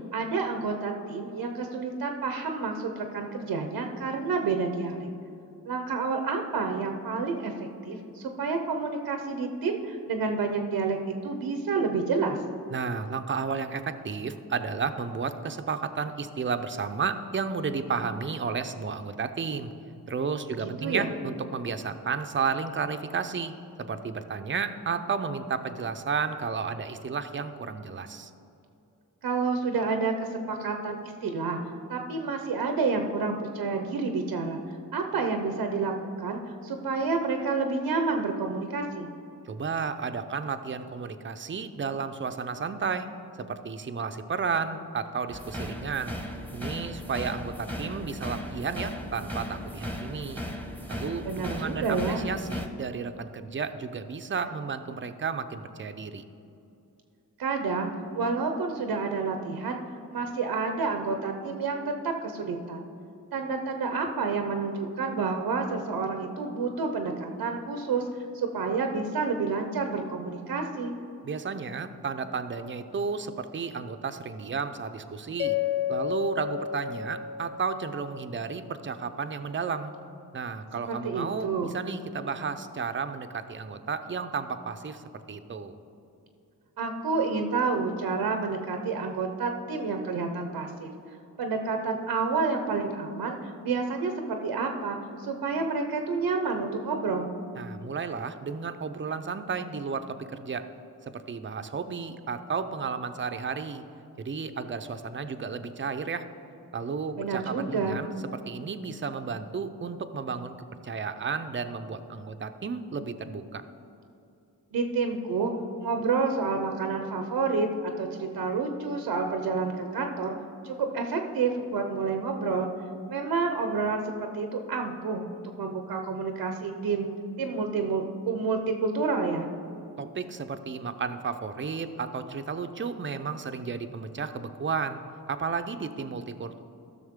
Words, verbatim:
Ada anggota tim yang kesulitan paham maksud rekan kerjanya karena beda dialek. Langkah awal apa yang paling efektif supaya komunikasi di tim dengan banyak dialek itu bisa lebih jelas? Nah, langkah awal yang efektif adalah membuat kesepakatan istilah bersama yang mudah dipahami oleh semua anggota tim. Terus juga Gitu penting ya ya. untuk membiasakan saling klarifikasi, seperti bertanya atau meminta penjelasan kalau ada istilah yang kurang jelas. Kalau sudah ada kesepakatan istilah, tapi masih ada yang kurang percaya diri bicara, apa yang bisa dilakukan supaya mereka lebih nyaman berkomunikasi? Coba adakan latihan komunikasi dalam suasana santai, seperti simulasi peran atau diskusi ringan. Ini supaya anggota tim bisa latihan ya tanpa takut dihakimi. Lalu Benar dukungan dan juga ya. apresiasi dari rekan kerja juga bisa membantu mereka makin percaya diri. Kadang, walaupun sudah ada latihan, masih ada anggota tim yang tetap kesulitan. Tanda-tanda apa yang menunjukkan bahwa seseorang itu butuh pendekatan khusus supaya bisa lebih lancar berkomunikasi? Biasanya, tanda-tandanya itu seperti anggota sering diam saat diskusi, lalu ragu bertanya, atau cenderung menghindari percakapan yang mendalam. Nah, kalau Seperti kamu mau, itu. bisa nih kita bahas cara mendekati anggota yang tampak pasif seperti itu. Aku ingin tahu cara mendekati anggota tim yang kelihatan pasif. Pendekatan awal yang paling aman biasanya seperti apa supaya mereka itu nyaman untuk ngobrol? Nah, mulailah dengan obrolan santai di luar topik kerja, seperti bahas hobi atau pengalaman sehari-hari. Jadi agar suasana juga lebih cair ya. Lalu Benar percakapan juga. ringan seperti ini bisa membantu untuk membangun kepercayaan dan membuat anggota tim lebih terbuka. Di timku, ngobrol soal makanan favorit atau cerita lucu soal perjalanan ke kantor cukup efektif buat mulai ngobrol. Memang obrolan seperti itu ampuh untuk membuka komunikasi tim, tim multi, multikultural ya. Topik seperti makan favorit atau cerita lucu memang sering jadi pemecah kebekuan, apalagi di tim multikultur.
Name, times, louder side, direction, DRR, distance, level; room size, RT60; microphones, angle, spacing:
voice 1, 0.1-5.1 5.7-12.4 20.6-21.1 29.2-31.6 31.9-34.6 34.9-39.1 51.2-52.2 57.4-59.8 60.1-62.9 63.3-70.9 80.9-81.7 86.8-97.3 107.2-108.0 114.7-115.5 115.8-120.3 120.6-122.7 123.1-125.2 125.6-127.1 127.4-129.5, right 4 dB, 80° right, 5 dB, 0.8 m, -29 dB
voice 2, 12.7-19.7 20.1-23.5 23.8-28.3 39.4-43.1 43.4-46.2 46.5-50.5 50.9-56.2 71.2-75.6 75.9-79.9 80.3-85.0 85.3-85.8 97.6-100.6 101.1-103.8 104.2-106.3 106.7-108.1 108.5-110.6 110.8-113.6 130.0-135.0 135.3-136.6, right 5 dB, 30° right, 9 dB, 0.6 m, -32 dB
sound 1, 45.3-52.7, equal, 5° left, 1.1 m, -37 dB
Mallet percussion, 75.4-78.4, left 10 dB, 75° left, 0.6 m, -31 dB
14.5 x 6.3 x 3.7 m, 2.7 s
cardioid pair, 60°, 39 cm